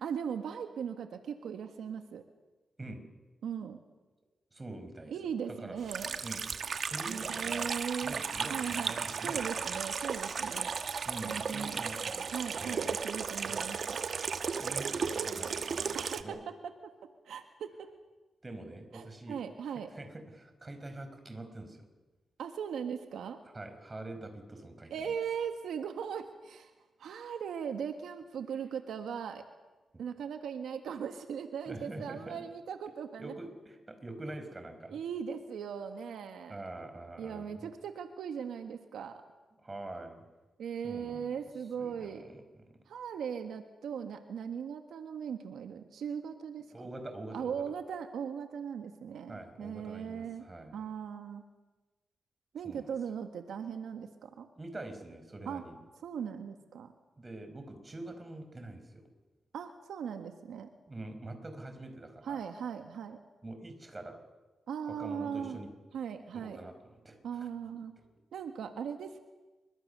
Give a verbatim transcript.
あ、でもバイクの方結構いらっしゃいます。うん。うん。そうみたいです。いいですね。だから、うん。えー、はいはい。そうですね。そうですね。うん。はいはい。そうですね。でもね、私、はいはい。買いたいバイク決まってるんですよ。あ、そうなんですか？はい、ハーレー・ダビッドソン買いえたいです。ー、すごい。ハーレーでキャンプ来る方は、なかなかいないかもしれないです。あんまり見たことがない。よく、よくないですか、なんか。いいですよね。いや、めちゃくちゃかっこいいじゃないですか。はい。そうなんえー、ですすごい。よ。ハーレーだと、な、何型の免許がいる？中型ですか？大型、大あ、型、大大型。型、大型なんですはい、ね。へ大型がいります。はえ。い。ああ。免許取るそうなんですよ。のって大変なんですか？見たいですね、それなりあ、に。そうなんですか。で、僕、中型も乗ってないんですよ。あ、そうなんですね。うん、全く初めてだかはいら、はいはい。もう一から若者と一緒にああ、はい行こうかなはい。と思って。ああ、なんかあれです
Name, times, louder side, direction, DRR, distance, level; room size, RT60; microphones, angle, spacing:
voice 1, 0.0-2.2 3.4-3.8 5.1-6.1 7.1-8.2 8.5-10.7 11.2-11.8 12.3-13.8 15.9-16.4 17.3-17.9 18.9-19.9 22.4-23.4 24.9-26.7 27.0-29.4 30.0-33.3 34.9-36.6 37.2-39.2 40.6-42.2 42.9-46.7 47.3-50.4 50.7-51.4 52.5-54.5 55.5-55.6 56.0-56.9 59.5-60.7 62.2-63.2 64.7-65.6 65.9-66.6 67.2-67.9 68.3-69.3, right 7 dB, 85° right, 6 dB, 1.6 m, -39 dB
voice 2, 4.5-5.1 5.5-5.8 6.2-6.4 6.7-7.7 8.0-9.8 10.2-10.7 11.0-12.3 12.6-12.9 13.5-13.6 14.5-16.4 18.4-19.4 19.9-21.9 23.5-25.1 31.7-32.4 33.2-35.0 36.5-37.7 39.6-40.2 40.8-41.4 41.8-42.7 46.7-47.6 49.3-50.9 52.6-52.9 54.6-55.8 57.2-59.0 60.9-62.4 63.4-64.2 64.9-65.7 66.3-67.5, right 2 dB, 25° right, 7 dB, 5.1 m, -45 dB
Water tap faucet / Sink (filling or washing), 5.9-16.2, right 6 dB, 55° right, 1.3 m, -35 dB
27.5 x 23.5 x 6.8 m, 1.2 s
cardioid pair, 105°, 0 cm